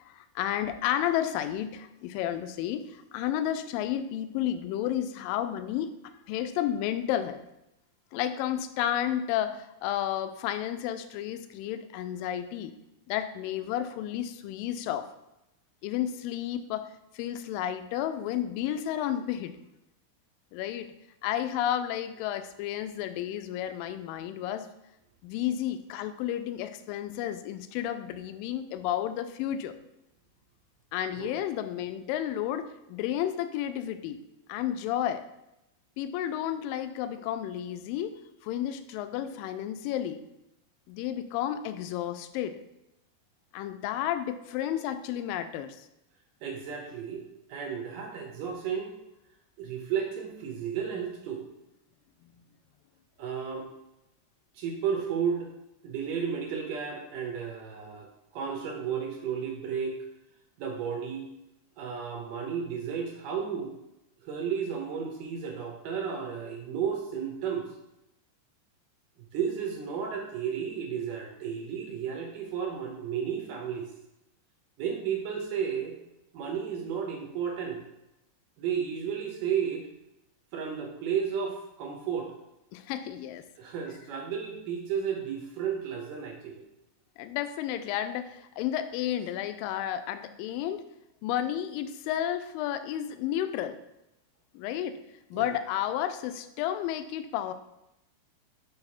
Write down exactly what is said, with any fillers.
And another side, if I want to say, another side people ignore is how money affects the mental health. Like constant uh, uh, financial stress create anxiety that never fully switched off. Even sleep uh, feels lighter when bills are unpaid. Right, I have like uh, experienced the days where my mind was busy calculating expenses instead of dreaming about the future. And yes, the mental load drains the creativity and joy. People don't like uh, become lazy when they struggle financially, they become exhausted, and that difference actually matters. Exactly, and that exhaustion reflects in physical health too. Um, Cheaper food, delayed medical care, and uh, constant worry slowly break the body. Uh, money decides how early someone sees a doctor or uh, ignores symptoms. This is not a theory, it is a daily reality for mon- many families. When people say money is not important, they usually say it from the place of comfort. Yes. Struggle teaches a different lesson actually. Definitely, and in the end, like uh, at the end, money itself uh, is neutral, right? But Yeah. our system make it power.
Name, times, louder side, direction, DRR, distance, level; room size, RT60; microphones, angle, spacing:
voice 1, 0.0-7.4 8.1-12.7 13.1-15.1 15.8-19.6 20.5-20.9 21.2-24.7 25.2-29.8 30.9-34.2 34.5-35.3 36.0-40.2 40.9-42.6 43.5-45.9 52.2-52.4 82.7-83.5 87.2-90.9 91.2-93.8 94.5-95.0 95.3-97.5, left 11 dB, 80° left, 10 dB, 2.1 m, -32 dB
voice 2, 46.4-47.2 47.5-48.9 49.6-51.5 53.2-53.7 54.5-55.5 55.8-58.1 58.3-60.0 60.6-61.3 61.8-63.7 64.2-67.7 69.2-73.9 74.8-76.0 76.3-77.8 78.6-79.9 80.5-82.3 83.6-86.6 95.3-95.5, right 7 dB, 75° right, 1 dB, 2.3 m, -33 dB
7.0 x 3.5 x 5.7 m, 0.87 s
omnidirectional pair, 4.4 m